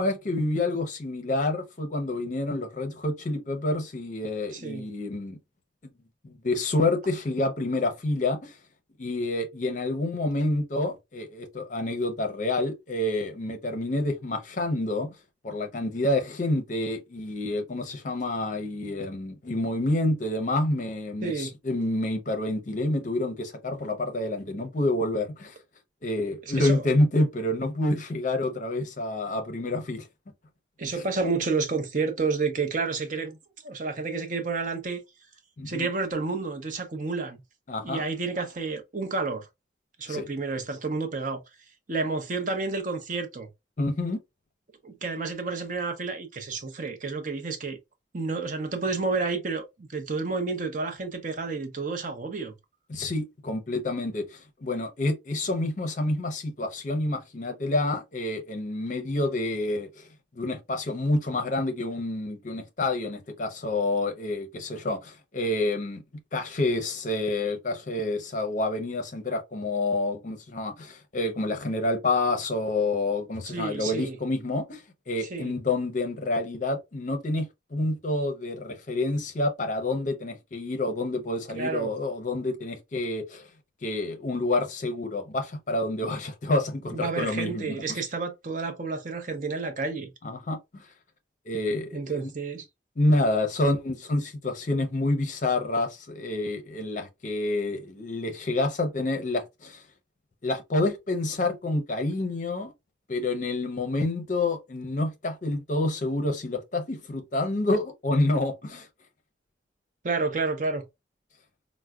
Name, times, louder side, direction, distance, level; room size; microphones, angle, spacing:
voice 1, 0.0-5.4 6.2-8.5 9.0-15.1 15.4-25.5 26.0-30.1 31.0-31.1 35.6-35.9 37.7-38.1 40.1-40.3 43.8-44.2 52.9-60.1 60.4-66.0 66.3-74.8 75.1-83.5 83.8-88.0 90.2-90.6 91.5-92.3 93.0-99.8 100.4-102.7 103.1-108.9, left 2 dB, 45° left, 0.6 m, -28 dB
voice 2, 4.5-4.8 21.2-21.5 26.5-26.9 30.8-33.4 33.6-35.0 35.7-37.4 37.8-39.5 40.0-41.4 41.9-43.5 44.8-47.8 48.1-52.5 73.4-74.2 75.3-75.5 81.5-81.9 86.9-90.1 91.9-92.7 110.0-110.8, right 4 dB, 45° right, 0.6 m, -30 dB
4.5 x 2.1 x 2.3 m
head